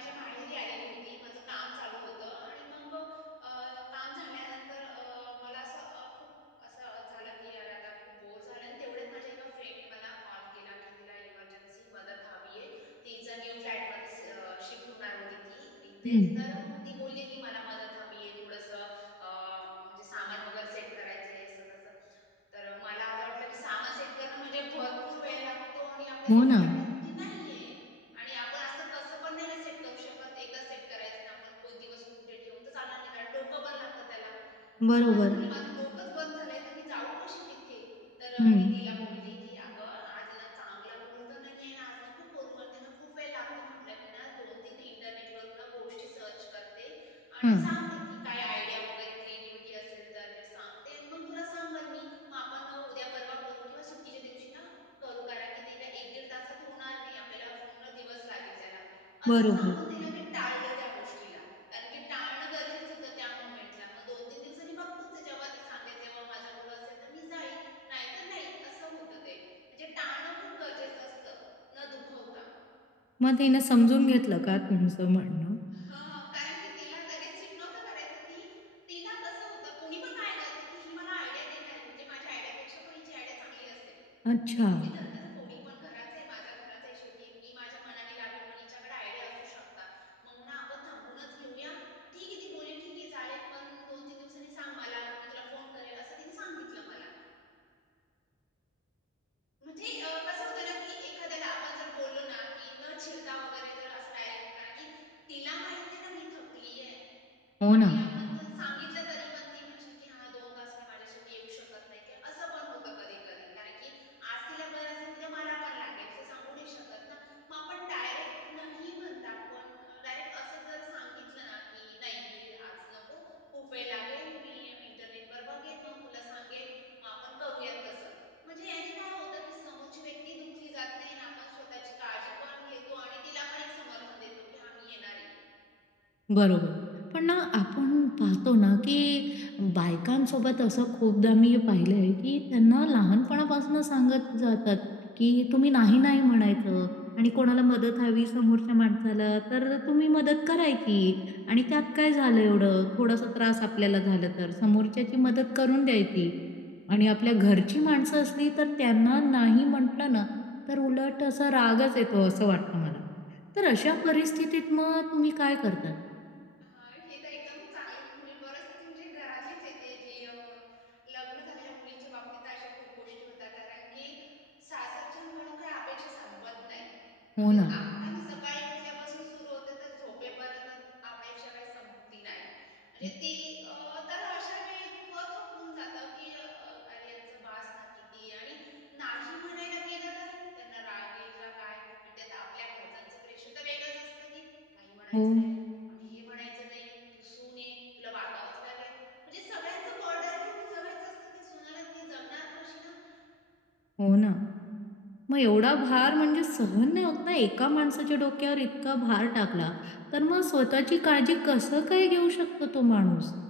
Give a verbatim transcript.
माझ्या माहेरी आलेली होती. माझं काम चालू होतं आणि मग अ, काम झाल्यानंतर अ, मला असं अ, खूप असं झालं, की "अरे, आता खूप बोर झालं" आणि तेवढ्यात माझ्या एका फ्रेंडने मला कॉल केला, की तिला इमर्जन्सी मदत हवी आहे. तिचं न्यू फ्लॅटमध्ये स अ, शिफ्ट होणार होती ती इथेच. हं. तर मग ती बोलली, की "मला मदत हवी आहे थोडंसं अ, म्हणजे सामान वगैरे सेट करायचं आहे," असं-तसं. तर मला आता वाटलं, की सामान सेट करणं म्हणजे भरपूर वेळ लागतो आणि हो आपल्याकडे ना. कॅपॅसिटी नाहीये. आणि आपण असं तसं पण नाही सेट करू शकत. एकदाच सेट करायचं आणि आपण कोण दिवस कुठे ठेवून तर चालणार नाही. कारण डोकं पण लागतं त्याला. तर माझं बरोबर. म्हणलं माझं डोकंच बंद झालंय, तर मी जाऊ कशी तिथे? तर अ, मी हं. तिला बोलली, की "अगं, आज आहे ना चांगला मूड तर नाहीये ना, आज नको करू आणि त्यांना खूप वेळ लागतो." म्हटलं, "मी ना दोन तीन इंटरनेटवरून ना गोष्टी सर्च करते आणि हां. सांगते, की काय आयडिया वगैरे क्रिएटिव्हिटी असेल तर ते सांगते आणि मग तुला सांगेल मी. मग आपण अ, उद्या परवा करू किंवा सुट्टीच्या दिवशी ना करू. कारण की ते काय एक ते दीड तासात होणार नाही. आपल्याला पूर्ण दिवस लागेल त्याला." असं बरोबर. सांगून तिला मी टाळलं त्या गोष्टीला. कारण की टाळणं गरजेचं होतं त्या मोमेंटला. मग दोन तीन दिवसांनी बघतोच आहे. जेव्हा ती सांगेल, तेव्हा माझा मूड असेल तर मी जाईल, नाहीतर नाही, असं होतं ते. म्हणजे टाळणं खूप गरजेचं असतं, न दुखवता. मग तिने समजून घेतलं का तुमचं म्हणणं? हां, कारण की तिला लगेच शिफ्ट नव्हतं करायचं. ती तिला कसं होतं, कोणी पण काय करतं, की ही मला आयडिया देणार आहे, म्हणजे माझ्या आयडियापेक्षा पण हिची आयडिया चांगली असेल. असं अच्छा. गृहीत धरते ना, कोणी पण घराचं आहे, माझं घराचं आहे शेवटी. मी माझ्या मनाने लागले, पण हिच्याकडे आयडिया असू शकतात. मग ना आपण थांबूनच घेऊया. ठीक आहे, ती बोलली, "ठीक आहे, चालेल, पण दोन तीन दिवसांनी सांग मला, मी तुला फोन करेल," असं तिने सांगितलं मला. म्हणजे अ, कसं होतं ना, की एखाद्याला आपण जर बोललो ना, की न चिडता वगैरे जर असं डायरेक्ट कारण की तिला माहिती आहे ना, मी थकली आहे. हो ना. आणि आपण जर सांगितलं तरी पण ती म्हणशील, की "हां, दोन तासाने माझ्यासाठी येऊ शकत नाही," किंवा असं पण होतं कधी-कधी. कारण की आज तिला गरज आहे, उद्या मला पण लागेल, असं सांगू नाही शकत ना. मग आपण डायरेक्ट नाही म्हणता आपण डायरेक्ट असंच जर सांगितलं ना, की "नाही, मी आज नको, खूप वेळ लागेल, मी इंटरनेटवर बघेल, मग तुला सांगेल, मग आपण करूयात तसं." म्हणजे याने काय होतं, की समोरची व्यक्ती दुखली जात नाही आणि आपण स्वतःची काळजी पण घेतो आणि तिला पण एक समर्थन देतो, की "हां, मी येणार आहे." बरोबर. पण ना आपण पाहतो ना, की बायकांसोबत असं खूपदा मी पाहिलंय, की त्यांना लहानपणापासून सांगत जातात, की तुम्ही नाही, नाही म्हणायचं आणि कोणाला मदत हवी समोरच्या माणसाला, तर तुम्ही मदत करायची आणि त्यात काय झालं एवढं? थोडासा त्रास आपल्याला झाला तर समोरच्याची मदत करून द्यायची आणि आपल्या घरची माणसं असली तर त्यांना नाही म्हटलं ना, तर उलट असा रागच येतो असं वाटतं मला. तर अशा परिस्थितीत मग तुम्ही काय करतात? हां, हे तर एकदम चांगली म्हणजे परिस्थिती म्हणजे घरातलीच येते जी अ, लग्न झालेल्या मुलींच्या बाबतीत अशा खूप गोष्टी होतात. कारण की सासरच्यांकडून काही अपेक्षा संपत नाही. हो म्हणजे ना. आपण सकाळी उठल्यापासून सुरू होते तर झोपेपर्यंत अपेक्षा काही संपती नाही. म्हणजे ती अ, तर अशा वेळी इतकं थकून जातं, की अ, अरे यांचं बास ना किती आणि नाही म्हणायला गेलं तर त्यांना राग येईल का काय? आणि त्यात आपल्या घरच्यांचं प्रेशर तर वेगळंच असतं, की नाही हो. म्हणायचं नाही आणि हे म्हणायचं नाही, तू सून आहे, तुला वागावंच लागेल. म्हणजे सगळ्यांचं बर्डन घेऊन जगायचं असतं त्या सुनाला ती जगणार कशी ना? हो ना. मग एवढा भार म्हणजे सहन नाही होत ना, एका माणसाच्या डोक्यावर इतका भार टाकला, तर मग स्वतःची काळजी कसं काय घेऊ शकतो तो माणूस?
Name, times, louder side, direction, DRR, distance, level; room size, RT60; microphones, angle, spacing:
voice 1, 0.0-6.1 6.6-21.5 21.8-22.2 22.5-26.7 27.0-27.7 28.1-34.3 34.6-37.8 38.2-54.7 55.0-61.4 61.7-69.4 69.7-71.4 71.7-72.5 75.7-78.6 78.9-83.9 84.5-91.8 92.1-97.1 99.6-107.0 107.7-123.2 123.5-126.7 127.0-128.1 128.4-135.3 163.7-164.0 166.6-174.3 174.6-176.8 177.3-180.8 181.0-194.4 194.7-195.6 195.9-198.9 199.3-203.2, left 1 dB, 85° left, -7 dB, 4.5 m, -43 dB
voice 2, 26.3-26.7 34.8-35.4 38.4-38.7 47.4-47.7 59.3-59.7 73.2-75.6 84.2-84.9 107.6-108.0 136.3-136.7 137.1-144.8 145.2-146.9 147.2-151.1 151.5-156.3 156.9-160.3 160.7-163.0 163.6-165.9 177.4-177.8 195.1-195.5 204.0-204.4 205.3-213.3, left 2 dB, 40° left, 8 dB, 0.6 m, -24 dB
20.0 x 12.0 x 4.4 m, 2.2 s
head